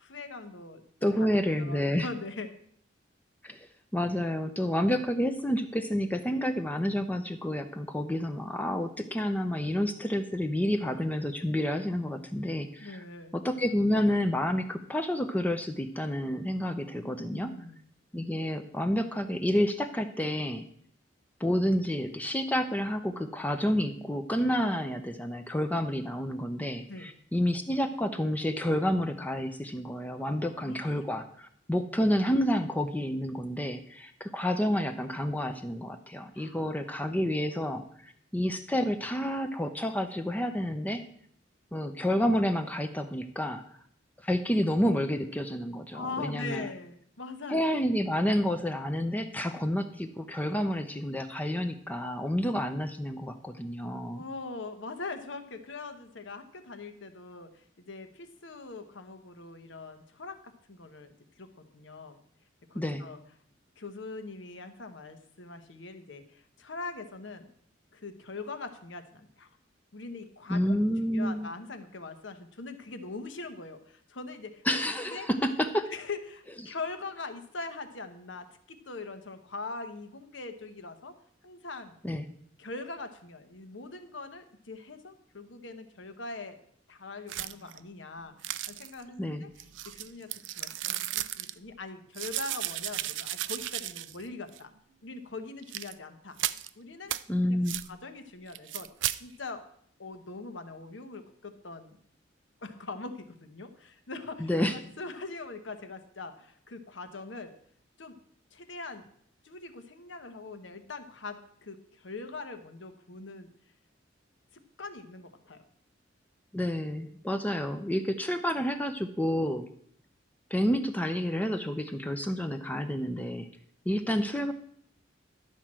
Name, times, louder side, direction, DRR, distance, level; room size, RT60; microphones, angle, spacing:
voice 1, 0.0-0.8 1.2-1.3 1.6-2.5 12.8-13.3 17.0-17.8 26.9-27.1 30.2-31.0 36.3-36.6 45.9-47.6 54.1-62.2 62.7-63.2 63.8-67.5 67.9-69.5 69.9-70.7 71.1-74.6 75.0-75.3 75.9-81.1 81.4-81.9 82.6-86.6 86.9-90.3 90.6-94.7 95.0-96.4 96.8-97.1 97.5-97.6 97.9-99.6 100.0-102.0 102.6-107.5 108.0-108.2 108.5-109.1 109.4-113.5 114.8-115.6, left 3 dB, 70° left, 8 dB, 1.1 m, -42 dB
voice 2, 1.0-2.1 3.4-13.0 13.3-17.5 18.1-20.6 21.4-41.0 41.7-43.6 44.2-46.7 47.5-54.2 62.8-63.0 70.5-71.5 74.7-75.9 76.6-76.7 82.0-82.3 89.2-89.5 97.3-97.8 104.4-104.7 116.5-119.7 120.5-123.5 123.9-124.5, equal, 10° left, 7 dB, 0.6 m, -29 dB
sound 1, 87.3-87.8 88.4-89.0 89.6-91.5 92.1-94.2 94.5-94.6 95.6-95.9 96.4-96.7 97.1-97.2 97.7-97.9 98.5-99.2, right 14 dB, 70° right, 0.4 m, -34 dB
11.5 x 4.6 x 7.4 m, 0.64 s
head